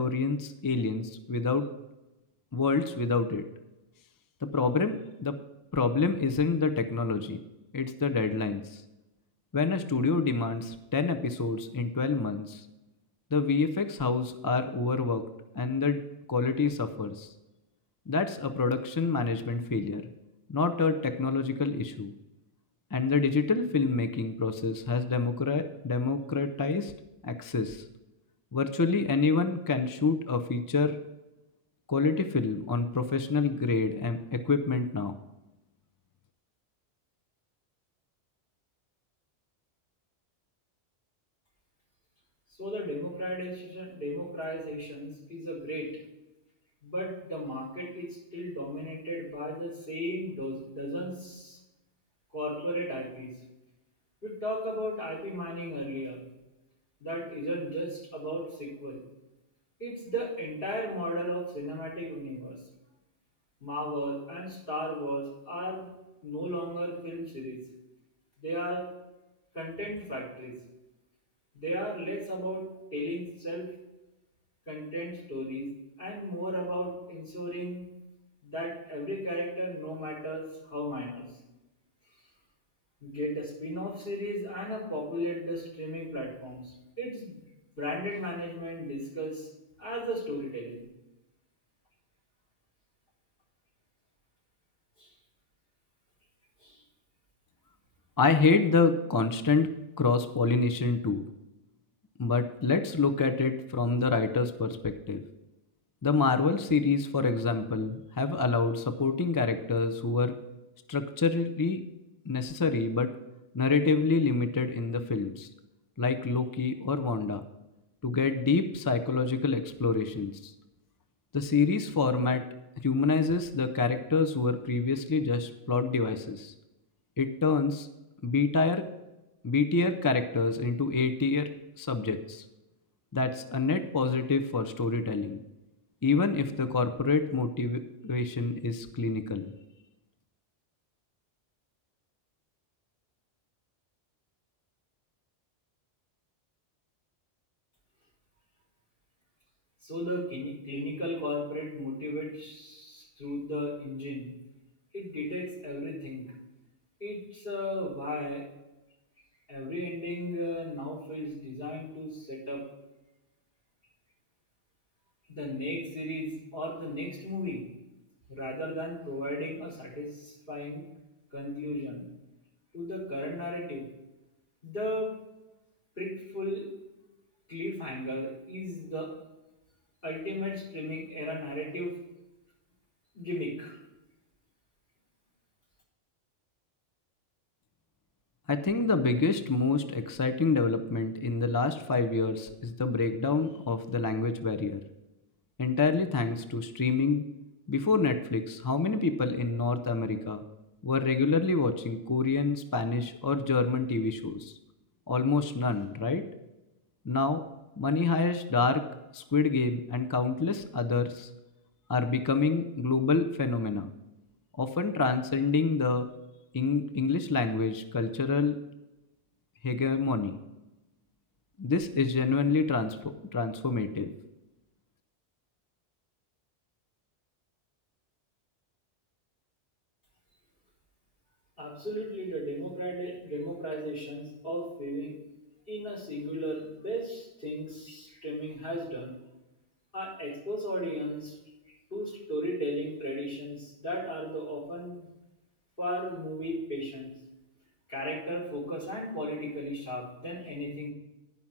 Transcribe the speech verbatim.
Orients aliens without worlds without it. The problem the problem isn't the technology, it's the deadlines. When a studio demands ten episodes in twelve months, the V F X house are overworked and the quality suffers. That's a production management failure, not a technological issue. And the digital filmmaking process has democra- democratized access. Virtually anyone can shoot a feature quality film on professional grade and equipment now. So the democratization democratizations is a great, but the market is still dominated by the same do- dozens corporate I Ps. We talked about I P mining earlier. That isn't just about sequel. It's the entire model of cinematic universe. Marvel and Star Wars are no longer film series. They are content factories. They are less about telling self-contained stories and more about ensuring that every character, no matters how minor, get a spin-off series and a populate the streaming platforms. It's branded management discussed as a storytelling. I hate the constant cross pollination too. But let's look at it from the writer's perspective. The Marvel series, for example, have allowed supporting characters who were structurally necessary but narratively limited in the films, like Loki or Wanda, to get deep psychological explorations. The series format humanizes the characters who were previously just plot devices. It turns B tier B tier characters into A tier subjects. That's a net positive for storytelling, even if the corporate motivation is clinical. So the clini- clinical corporate motivates through the engine. It detects everything. It's uh, why every ending uh, now feels designed to set up the next series or the next movie rather than providing a satisfying conclusion to the current narrative. The pretful cliffhanger is the ultimate streaming era narrative gimmick. I think the biggest, most exciting development in the last five years is the breakdown of the language barrier. Entirely thanks to streaming, before Netflix, how many people in North America were regularly watching Korean, Spanish, or German T V shows? Almost none, right? Now, Money Heist, Dark, Squid Game, and countless others are becoming global phenomena, often transcending the Eng- English language cultural hegemony. This is genuinely transfo- transformative. Absolutely, the democrati- democratizations of viewing in a singular best things streaming has done are expose audience to storytelling traditions that are the often far movie patients, character focus and politically sharp than anything.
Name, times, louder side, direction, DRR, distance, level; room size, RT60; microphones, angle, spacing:
voice 1, 0.0-1.7 2.5-3.4 4.4-5.4 5.7-7.4 7.7-8.8 9.5-12.7 13.3-15.2 15.5-16.0 16.3-17.3 18.1-20.0 20.5-22.1 22.9-26.9 27.2-27.8 28.5-31.0 31.9-35.1 98.2-101.2 102.2-105.2 106.0-110.3 110.9-111.8 112.2-113.1 113.5-115.5 116.0-117.4 118.0-120.5 121.3-122.4 122.8-126.5 127.2-127.9 128.2-128.8 129.4-131.5 131.8-132.4 133.1-135.4 136.0-139.5 188.5-194.8 195.6-197.3 197.7-200.4 200.8-204.5 205.1-206.2 207.0-207.4 207.8-208.8 209.1-211.3 211.9-213.9 214.6-216.1 216.5-218.6 219.6-220.4 221.6-224.1, left 4 dB, 30° left, 9 dB, 0.4 m, -27 dB
voice 2, 42.6-45.9 46.8-51.6 52.3-53.3 54.2-56.2 57.0-59.0 59.8-62.5 63.6-65.9 66.2-67.6 68.4-68.9 69.5-70.5 71.5-72.6 72.9-73.7 74.7-75.7 76.0-77.9 78.4-81.3 83.0-87.4 87.7-89.5 89.8-90.9 95.0-95.1 96.6-96.8 149.8-154.3 154.9-156.3 157.0-158.4 159.5-162.6 165.3-167.6 168.3-170.8 171.3-172.1 172.7-173.8 174.6-175.1 176.0-176.6 177.5-179.1 180.0-181.9 183.1-183.8 231.6-235.1 235.7-239.2 239.9-241.4 241.7-245.1 245.8-247.1 247.9-250.9, equal, 55° left, -4 dB, 5.1 m, -35 dB
11.0 x 5.6 x 7.3 m, 0.99 s
omnidirectional pair, 1.2 m